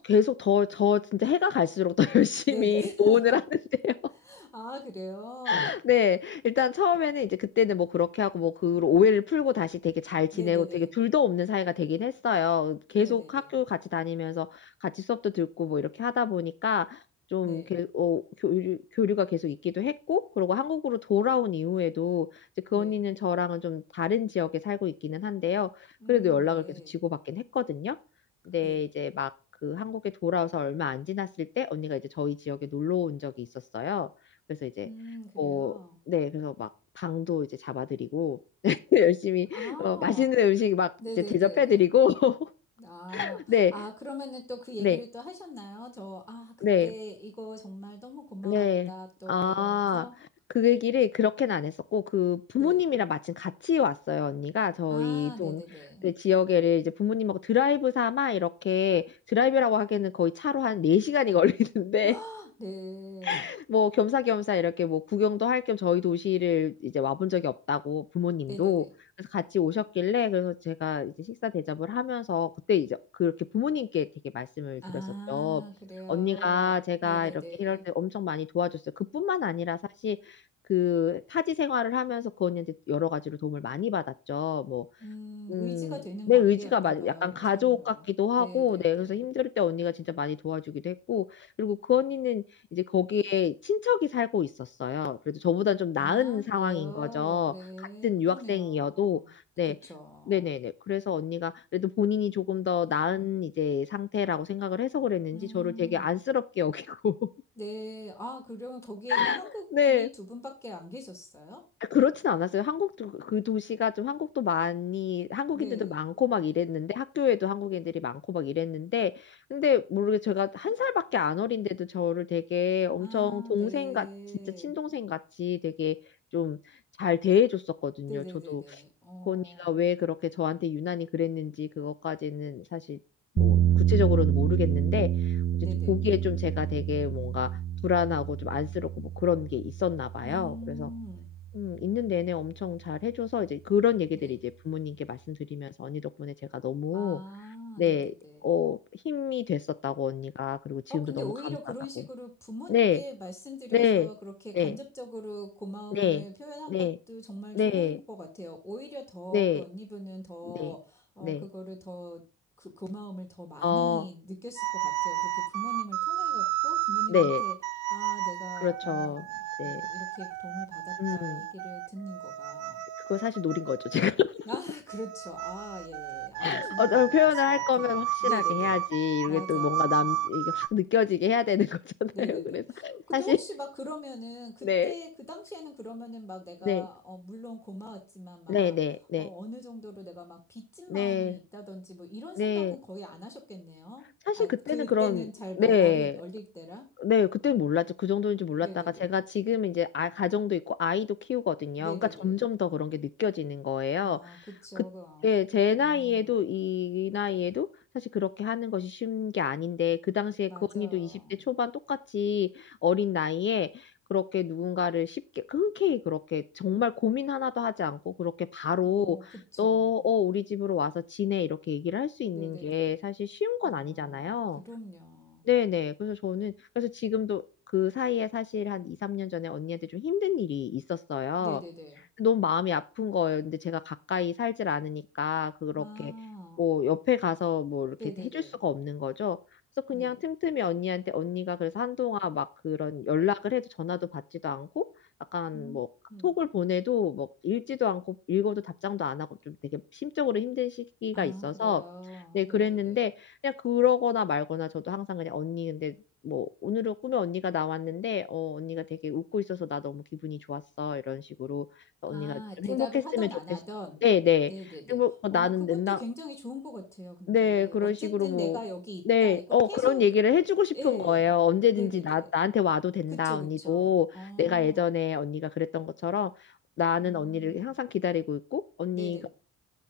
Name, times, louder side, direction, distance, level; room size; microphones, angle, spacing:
voice 1, 0.1-3.4 3.8-3.9 5.5-17.0 17.3-22.3 22.7-28.0 28.5-29.3 29.6-33.5 33.7-34.1 34.6-34.9 35.4-35.7 36.1-36.7 37.0-38.4 38.6-40.9 41.3-42.5 43.1-43.7 44.8-45.0 46.6-46.9 48.4-48.9 49.3-50.1 50.5-55.6 56.0-62.2 63.2-68.8 69.2-74.1 74.3-75.0 75.3-75.6 76.1-77.3 77.6-80.4 80.7-84.9 85.5-86.0 86.3-92.4 92.7-99.8 100.3-107.1 109.1-109.4 109.7-110.1 111.8-124.1 124.6-126.0 126.3-126.6 127.0-128.8 129.3-133.0 133.4-133.6 133.9-135.4 135.9-137.5 137.8-140.9 141.5-147.2 147.8-148.1 148.4-151.6 152.7-153.0 153.7-154.1 154.5-154.8 155.9-156.2 156.7-157.0 157.5-158.0 159.3-159.6 160.5-160.7 161.2-161.4 163.6-164.0 167.1-167.4 168.6-169.3 169.6-169.8 171.0-171.4 173.1-174.5 176.4-183.4 184.6-184.9 186.7-186.9 188.5-189.3 190.9-191.4 192.4-192.8 194.3-195.3 195.6-196.2 197.0-204.5 204.8-204.9 205.2-207.7 207.9-224.6 225.5-227.4 227.7-231.6 232.2-236.1 236.6-239.4 239.9-244.9 245.3-245.9 246.2-251.8 252.1-255.9 256.2-261.6 262.0-263.3 264.0-264.5 264.9-266.0 267.3-268.6 269.1-279.3, left 9 dB, 40° left, 0.4 m, -27 dB
voice 2, 2.5-3.4 4.2-5.7 10.3-10.9 13.0-13.5 17.4-17.7 22.7-23.1 26.0-26.9 28.6-28.9 34.8-36.0 39.5-40.3 41.0-41.8 42.8-43.4 43.7-50.1 52.6-52.8 54.9-56.1 62.0-63.5 68.5-68.9 74.8-77.8 85.0-88.1 88.4-89.2 96.0-99.3 99.9-100.5 105.3-106.2 107.6-111.6 115.5-116.0 123.0-124.7 128.1-129.8 133.5-134.2 135.6-135.9 140.2-141.3 144.2-144.3 146.9-148.4 150.9-162.2 162.6-167.5 167.9-172.8 174.4-178.8 179.3-180.1 182.1-188.8 189.2-194.1 194.4-196.8 198.6-199.2 201.8-202.3 204.0-206.4 210.5-211.4 218.8-219.2 219.5-220.1 222.3-223.0 223.6-224.4 224.6-225.5 231.4-232.0 235.8-236.6 238.0-238.6 239.9-240.2 245.5-245.8 246.1-246.4 251.1-253.0 262.1-264.0 264.5-265.0 265.3-270.1 270.7-271.3 271.7-272.3 273.1-274.9 277.0-277.7 278.9-279.3, left 1 dB, 10° left, 1.7 m, -42 dB
sound 1, 133.4-141.5, right 11 dB, 30° right, 0.6 m, -28 dB
sound 2, 164.6-174.1 174.9-180.7, right 16 dB, 85° right, 0.7 m, -32 dB
7.6 x 5.8 x 3.6 m
cardioid pair, 90°, 30 cm